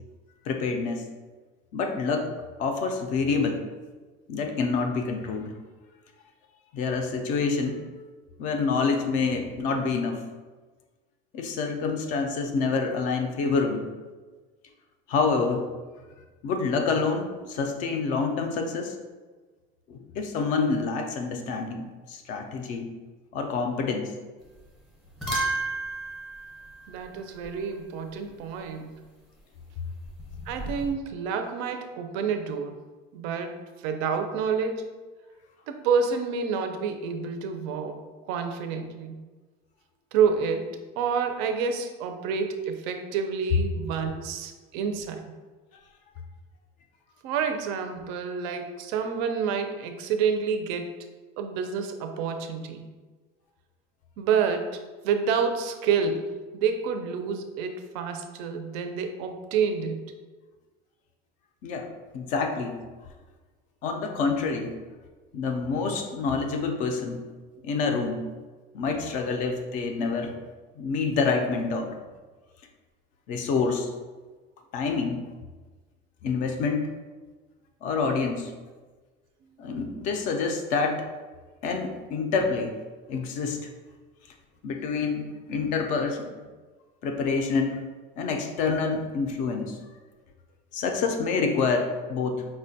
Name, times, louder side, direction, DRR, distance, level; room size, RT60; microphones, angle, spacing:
voice 1, 0.5-1.1 1.7-2.3 2.6-3.6 4.3-5.5 6.7-7.8 8.4-10.2 11.3-13.9 15.1-15.6 16.4-19.0 19.9-21.8 22.1-22.9 23.3-24.1 61.6-61.9 62.1-62.8 63.8-64.7 65.3-67.2 67.6-68.2 68.7-70.3 70.8-71.9 73.3-73.9 74.7-75.2 76.2-76.9 77.8-78.5 79.6-81.1 81.6-82.7 83.1-83.6 84.6-85.2 85.5-86.3 87.0-87.8 88.2-89.8 90.7-92.4, left 4 dB, 40° left, 4 dB, 0.4 m, -27 dB
sound 1, 24.4-24.7 25.0-27.6 30.0-31.0, right 2 dB, ahead, 0.6 m, -33 dB
voice 2, 26.9-29.0 30.5-32.8 33.1-33.6 33.8-34.9 35.7-39.2 40.1-40.7 41.0-45.3 47.2-51.1 51.4-52.9 54.2-60.0, right 6 dB, 55° right, 6 dB, 0.4 m, -28 dB
4.9 x 2.2 x 2.6 m, 1.3 s
cardioid pair, 175°, 21 cm